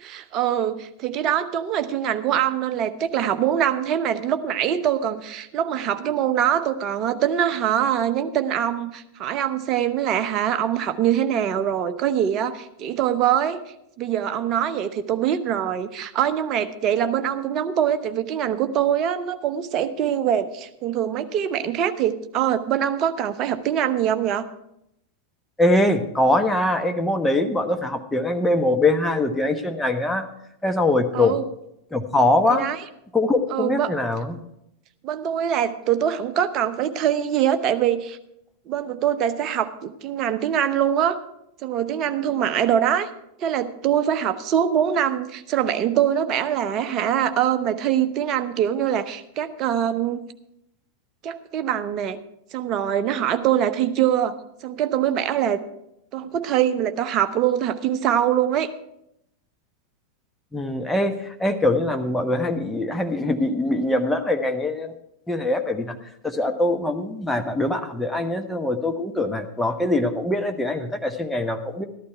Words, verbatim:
Ừ, thì cái đó đúng là chuyên ngành của ông nên là chắc là học bốn năm. Thế mà lúc nãy tôi còn, lúc mà học cái môn đó tôi còn ờ, tính á hả, ờ, nhắn tin ông hỏi ông xem là hả ông học như thế nào rồi có gì á chỉ tôi với. Bây giờ ông nói vậy thì tôi biết rồi. Ơi nhưng mà vậy là bên ông cũng giống tôi á, tại vì cái ngành của tôi á nó cũng sẽ chuyên về, thường thường mấy cái bạn khác thì ờ bên ông có cần phải học tiếng Anh gì không vậy? Ê có nha, ê cái môn đấy bọn tôi phải học tiếng Anh bê một bê hai rồi tiếng Anh chuyên ngành á. Thế xong rồi kiểu Ừ kiểu khó thì quá, đấy. cũng không không Ừ, biết bên, thế nào. bên tôi là tụi tôi không có cần phải thi gì hết, tại vì bên tụi tôi tại sẽ học chuyên ngành tiếng Anh luôn á, xong rồi tiếng Anh thương mại đồ đó. Thế là tôi phải học suốt bốn năm. Xong rồi bạn tôi nó bảo là hả ơ mà thi tiếng Anh kiểu như là các um, các cái bằng nè, xong rồi nó hỏi tôi là thi chưa, xong cái tôi mới bảo là tôi không có thi mà là tao học luôn, tao học chuyên sâu luôn ấy. Ừ, ê, ê kiểu như là mọi người hay bị hay bị bị bị nhầm lẫn về ngành ấy, như thế ấy, bởi vì là thật sự là tôi cũng có vài bạn đứa bạn học tiếng Anh ấy, xong rồi tôi cũng tưởng là nó cái gì nó cũng biết ấy, tiếng Anh của tất cả chuyên ngành nào cũng biết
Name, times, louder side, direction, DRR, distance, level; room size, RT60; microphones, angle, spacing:
voice 1, 0.0-13.6 14.0-24.5 31.1-31.5 32.5-32.8 33.5-33.9 35.0-38.2 38.7-41.2 41.6-43.1 43.4-50.2 51.2-52.2 52.5-54.3 54.6-55.6 56.1-58.7, right 10 dB, 35° right, 10 dB, 0.9 m, -23 dB
voice 2, 25.6-30.3 30.6-31.4 31.9-32.6 33.1-34.4 60.5-64.9 65.3-65.9 66.2-71.8, left 2 dB, 5° left, 6 dB, 1.2 m, -22 dB
13.5 x 12.0 x 4.6 m, 0.80 s
figure-of-eight pair, 90°, 0 cm